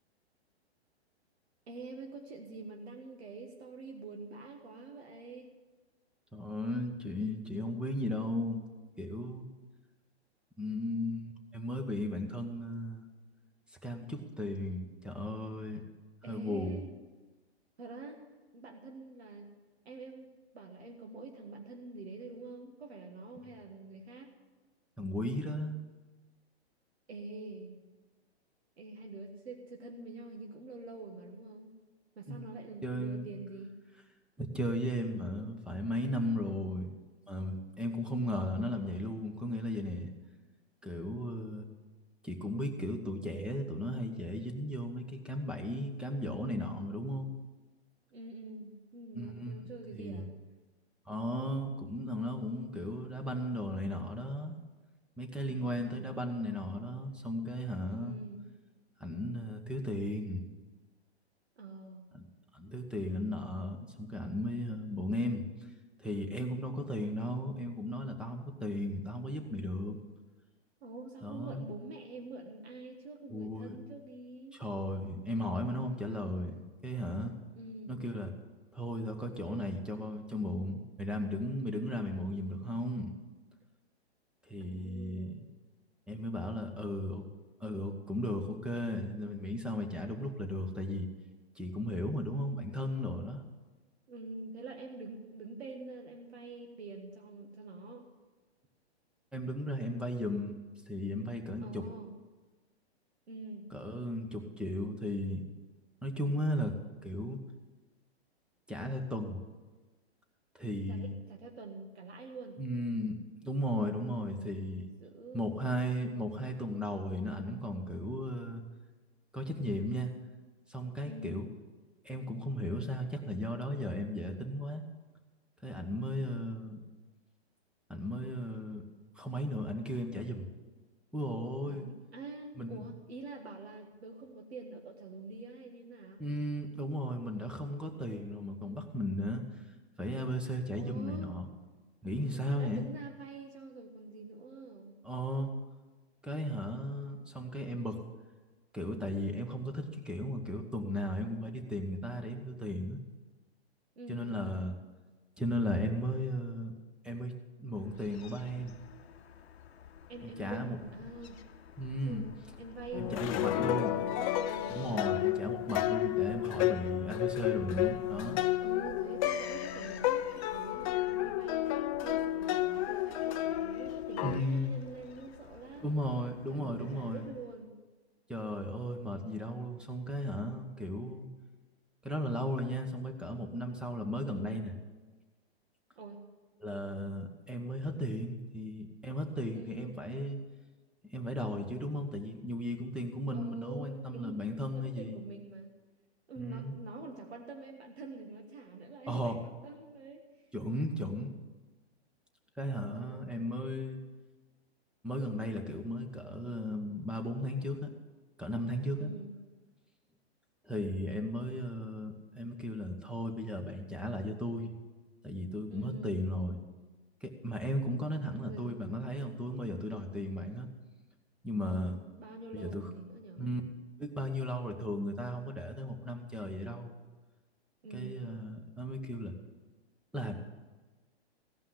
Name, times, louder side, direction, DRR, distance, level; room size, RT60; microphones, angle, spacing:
voice 1, 1.7-5.5 16.2-17.0 17.8-18.2 18.5-19.5 19.8-20.3 20.5-24.3 27.1-27.8 28.8-31.7 32.2-33.8 37.9-38.2 48.1-50.3 55.4-56.1 57.9-58.4 61.6-62.1 70.0-70.1 70.8-74.6 77.6-78.0 84.6-85.4 94.1-98.1 101.6-102.1 103.3-103.7 110.9-112.6 114.1-115.4 121.0-121.5 125.9-126.3 131.7-136.2 140.7-141.3 142.3-144.9 154.0-154.5 160.1-161.4 162.0-165.3 166.2-166.9 168.6-176.0 176.5-177.8 184.3-184.7 186.0-186.2 187.9-188.2 189.5-189.9 193.3-194.4 194.7-195.7 196.3-200.2 202.7-203.5 209.0-209.4 215.7-216.2 218.5-218.7 221.6-223.5 227.8-228.3, right 3 dB, 75° right, 3 dB, 1.6 m, -46 dB
voice 2, 6.3-8.6 9.0-9.5 10.6-13.1 13.8-15.8 16.3-16.8 25.0-25.8 32.3-32.4 32.8-33.3 34.4-36.9 37.3-40.1 40.8-41.7 42.2-47.3 49.1-49.7 49.9-50.3 51.1-54.6 55.2-58.2 59.0-60.4 62.1-62.2 62.5-65.4 66.0-70.0 71.2-71.7 73.3-73.8 74.5-77.4 77.9-78.3 78.7-83.1 84.4-85.4 86.1-87.3 87.6-91.1 91.6-93.4 99.3-100.5 100.9-101.8 103.7-105.5 106.0-106.7 107.0-107.4 108.7-109.4 110.5-111.1 112.6-113.2 113.4-114.9 115.3-118.6 119.3-120.1 120.7-121.5 122.0-124.9 125.6-126.9 127.9-128.8 129.1-130.5 131.1-131.9 132.6-132.8 136.2-139.4 140.0-141.5 142.0-142.9 145.0-145.5 146.2-148.0 148.7-153.0 154.1-154.7 155.4-156.7 157.0-157.3 157.6-158.7 160.2-160.8 161.8-162.2 163.0-164.0 164.7-168.4 174.2-174.8 175.8-177.3 178.3-181.3 182.0-184.7 186.6-190.4 191.1-195.2 196.4-196.7 199.1-199.4 200.5-201.3 202.6-204.0 205.0-207.9 208.4-209.1 210.6-214.7 215.2-216.6 217.2-220.7 221.4-222.0 222.5-222.9 223.4-223.6 224.0-226.9 227.9-229.3 230.1-230.3, equal, 5° right, 4 dB, 1.2 m, -36 dB
Fowl / Gull seagull, 157.7-177.6, left 8 dB, 70° left, 0.9 m, -52 dB
sound 1, 162.9-174.4, left 14 dB, 30° left, 0.5 m, -32 dB
15.5 x 5.6 x 10.0 m, 1.3 s
hypercardioid pair, 125°, 33 cm